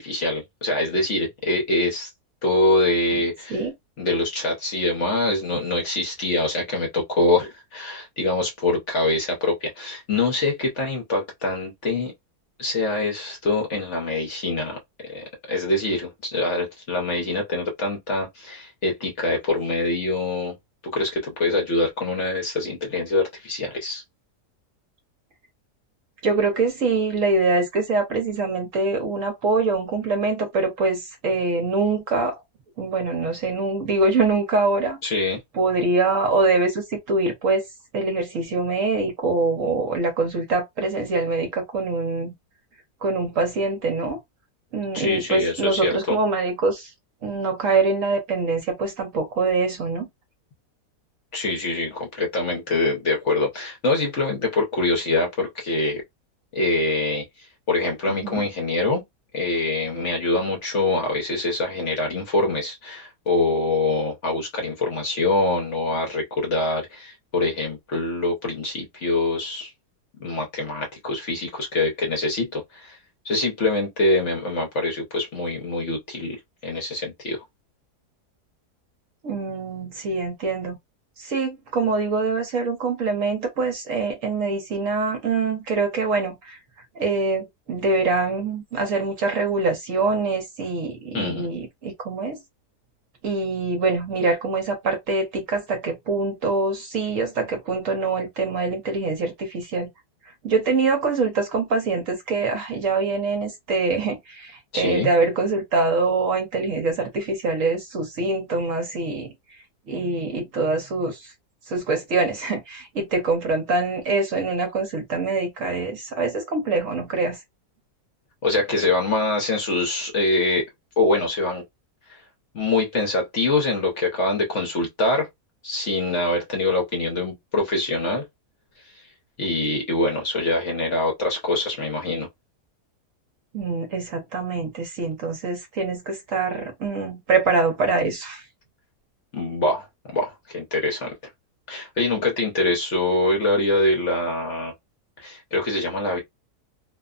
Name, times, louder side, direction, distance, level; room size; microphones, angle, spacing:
voice 1, 0.0-2.1 2.4-3.6 4.0-12.1 12.6-14.8 15.1-20.5 20.9-24.0 35.0-35.4 44.9-46.2 51.3-56.0 56.5-59.0 59.3-69.7 70.2-73.0 73.2-76.4 76.6-77.4 91.1-91.5 104.7-105.1 118.4-120.7 121.0-121.6 122.1-122.2 122.5-125.3 125.6-128.2 129.4-132.3 139.3-139.9 140.1-141.1 141.7-144.7 145.2-146.2, left 2 dB, 55° left, 1.0 m, -24 dB
voice 2, 26.2-32.4 32.8-35.0 35.5-37.6 37.9-42.3 43.0-44.2 44.7-46.9 47.2-50.1 58.1-58.4 79.2-80.8 81.2-86.6 86.9-92.4 93.2-99.9 100.2-109.3 109.9-111.3 111.7-117.4 133.5-138.5, right 3 dB, 60° right, 1.0 m, -24 dB
2.8 x 2.1 x 2.3 m
omnidirectional pair, 1.7 m